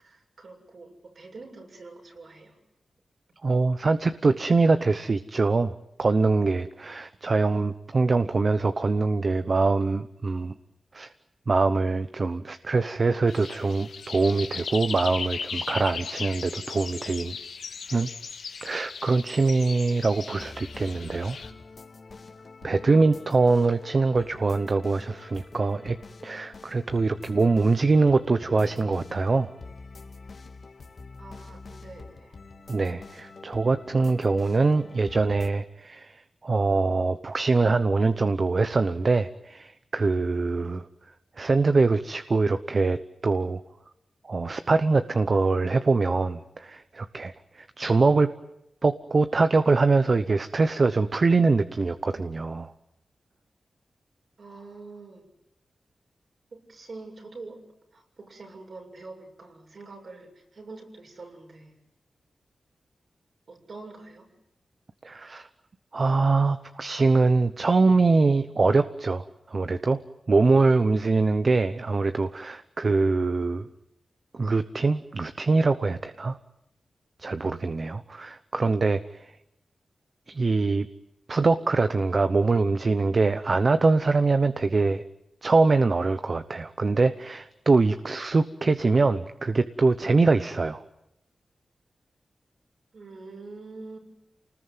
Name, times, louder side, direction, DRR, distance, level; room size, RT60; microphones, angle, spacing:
voice 1, 0.0-2.6 22.9-23.4 31.2-32.4 54.4-55.3 56.5-57.7 57.9-61.8 63.5-64.3 92.9-94.0, right 3 dB, 60° right, 1 dB, 7.3 m, -45 dB
voice 2, 3.4-5.7 6.0-10.5 10.9-11.1 11.5-17.4 17.9-18.1 18.6-21.4 22.6-26.0 26.2-29.5 32.7-40.9 41.4-43.6 44.2-48.3 48.8-52.7 65.0-65.5 65.9-70.0 70.3-73.7 74.3-76.4 77.2-79.3 80.3-80.9 81.3-85.0 85.4-90.8, right 3 dB, 45° right, 11 dB, 1.0 m, -23 dB
sound 1, 13.3-21.5, left 5 dB, 90° left, 2.2 m, -37 dB
sound 2, 20.4-35.5, left 4 dB, 55° left, 1.9 m, -46 dB
29.0 x 20.0 x 9.5 m, 0.84 s
wide cardioid pair, 100°, 0 cm